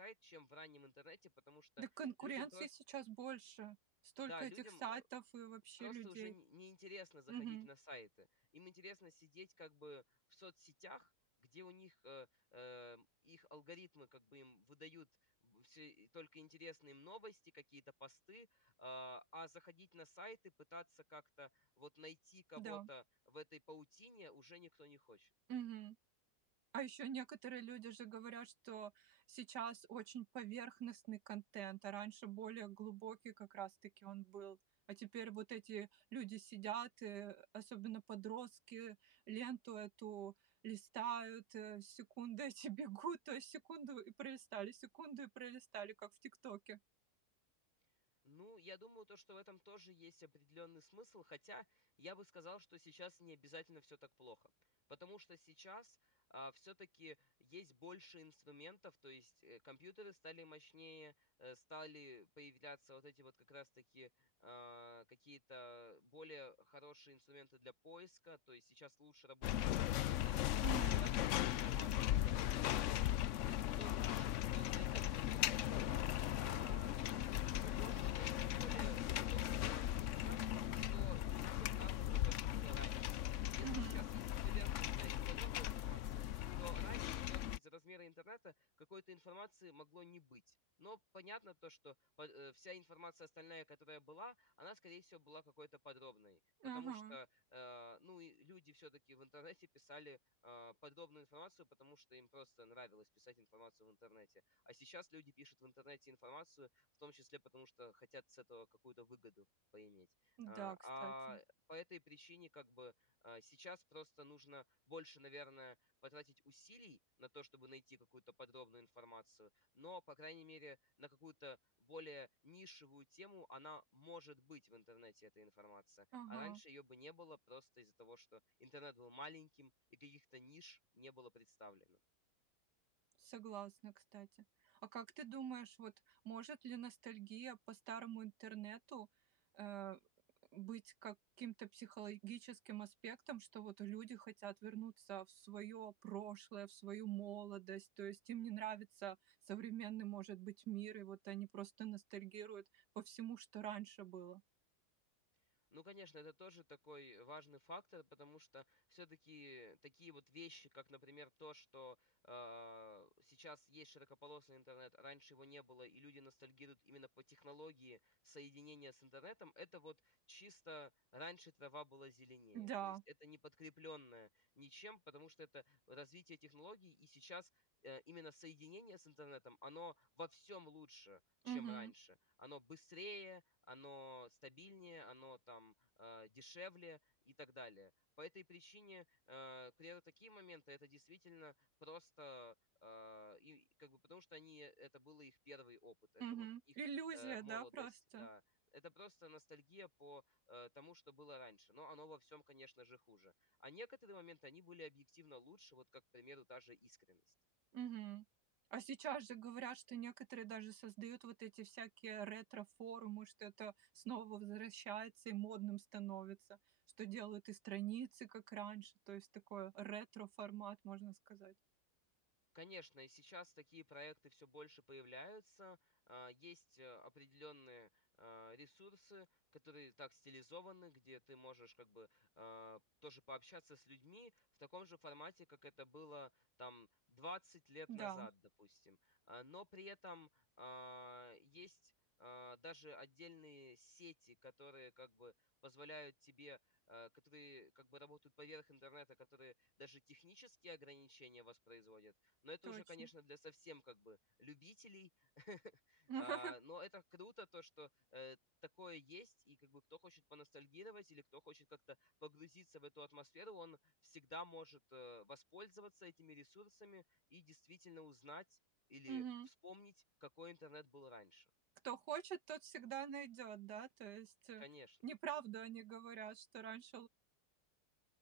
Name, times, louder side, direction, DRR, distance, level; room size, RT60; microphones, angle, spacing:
voice 1, 0.0-1.7 2.2-2.7 4.3-5.0 5.8-8.3 8.5-10.0 10.3-11.1 11.5-15.1 15.4-20.4 20.7-25.3 48.2-54.4 54.9-73.1 73.4-76.0 76.4-80.5 80.7-83.2 83.5-86.3 86.6-96.4 96.7-97.3 97.5-100.2 100.4-109.4 109.7-110.1 110.5-115.8 116.0-132.0 155.7-172.9 173.2-177.5 177.8-181.2 181.4-185.7 186.0-187.0 187.3-187.9 188.2-192.5 192.8-196.8 197.1-198.4 198.7-203.3 203.6-207.2 222.5-227.9 228.2-229.3 229.5-238.3 238.6-241.9 242.2-245.3 245.6-246.6 246.9-252.1 252.4-258.4 258.8-263.8 264.0-268.6 268.9-269.9 270.2-271.4 274.6-275.0, left 2 dB, 35° left, 0.8 m, -56 dB
voice 2, 1.8-3.8 4.2-4.5 4.8-6.3 7.3-7.7 22.6-22.9 25.5-26.0 26.7-34.6 34.9-40.3 40.6-46.8 70.6-71.0 83.6-84.0 96.6-97.2 110.4-111.4 126.1-126.6 133.2-134.3 134.8-135.9 136.3-139.1 139.5-140.0 140.5-149.2 149.5-154.4 172.5-173.0 181.5-181.9 196.2-198.3 207.7-208.2 208.7-216.4 217.0-221.5 237.9-238.3 252.7-253.1 256.1-256.5 269.1-269.5 271.8-274.6 275.0-277.1, right 10 dB, 80° right, 1.7 m, -47 dB
sound 1, 69.4-87.6, left 13 dB, 75° left, 0.7 m, -38 dB
open air
omnidirectional pair, 1.8 m